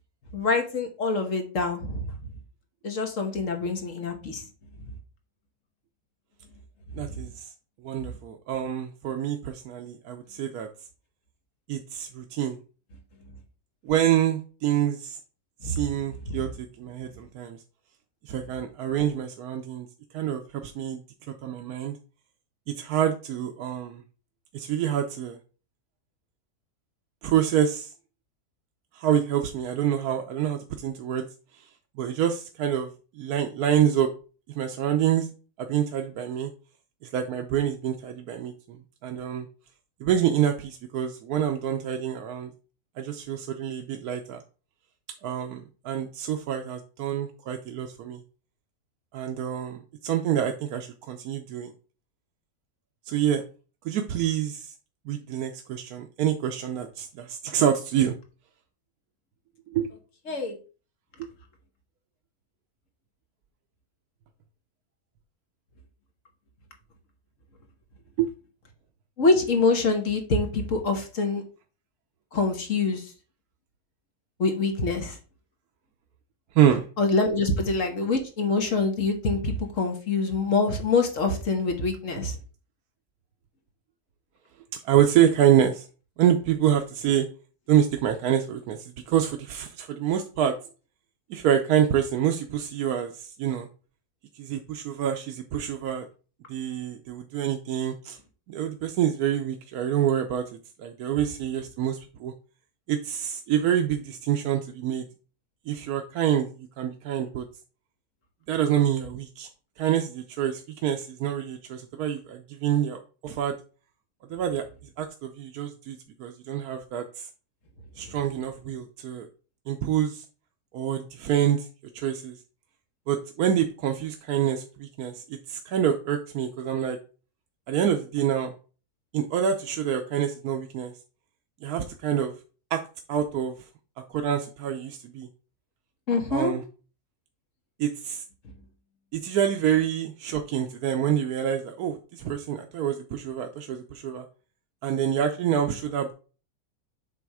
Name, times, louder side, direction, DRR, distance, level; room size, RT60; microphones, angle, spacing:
voice 1, 0.3-2.1 2.8-4.4 4.8-4.9 7.0-7.2 15.6-15.8 16.3-16.4 60.3-60.6 69.2-71.4 72.3-73.1 74.4-75.2 77.0-82.3 136.1-136.5, left 3 dB, 60° left, 3 dB, 1.6 m, -25 dB
voice 2, 6.9-7.5 7.8-10.7 11.7-12.6 13.8-15.2 15.6-17.6 18.2-19.9 20.1-21.0 21.4-22.0 22.7-24.0 24.5-25.4 27.2-27.9 28.9-31.3 31.6-31.7 32.0-32.9 33.2-34.1 34.5-35.3 35.6-36.5 37.0-39.5 40.0-42.5 43.0-44.4 45.2-48.2 49.1-51.7 53.1-53.4 53.8-54.7 55.1-58.2 59.7-59.9 68.2-68.3 76.5-76.9 84.8-85.9 86.2-87.2 87.7-90.5 91.3-93.7 94.4-96.1 96.5-98.2 98.5-100.4 100.8-102.3 102.9-105.1 105.7-106.5 106.8-107.5 108.5-109.5 109.8-113.6 114.3-114.7 115.0-117.3 118.0-119.3 119.7-120.2 120.7-121.7 121.9-122.3 123.1-127.0 127.7-128.5 129.1-130.9 131.6-132.3 132.7-132.8 133.1-133.5 134.1-135.3 136.3-136.6 137.8-138.2 139.1-144.2 144.8-146.1, right 10 dB, 80° right, 4 dB, 1.2 m, -26 dB
7.3 x 3.5 x 4.7 m, 0.36 s
omnidirectional pair, 1.6 m